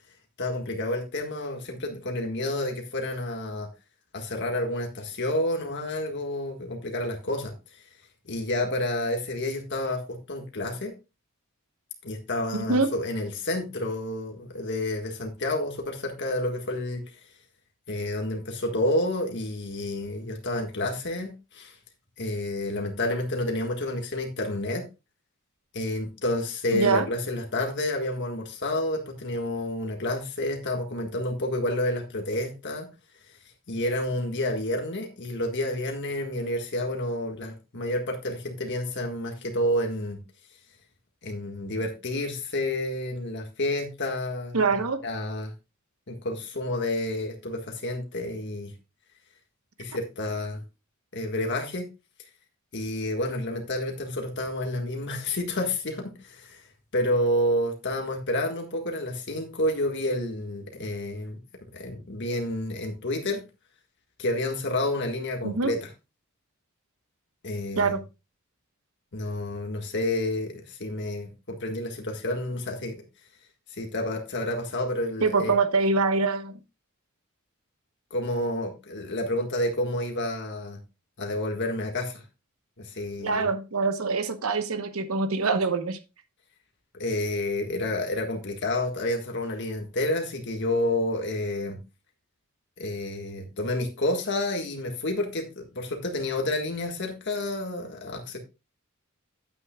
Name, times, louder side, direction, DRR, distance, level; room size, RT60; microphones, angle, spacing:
voice 1, 0.4-3.7 4.1-7.8 8.3-10.9 12.0-17.2 17.9-21.8 22.2-24.8 25.7-32.9 33.3-33.4 33.7-40.2 41.2-44.6 45.0-45.5 46.1-48.7 49.8-50.6 51.1-51.9 52.7-61.4 61.7-63.4 64.2-65.9 67.4-68.0 69.1-72.9 73.7-75.6 78.1-80.8 81.2-82.2 82.8-83.5 87.0-91.8 92.8-98.4, left 1 dB, 60° left, 3 dB, 1.6 m, -29 dB
voice 2, 26.7-27.0 44.5-45.0 65.4-65.7 67.8-68.0 75.2-76.5 83.2-86.0, right 4 dB, 80° right, 9 dB, 1.0 m, -24 dB
11.0 x 9.0 x 2.3 m, 0.27 s
head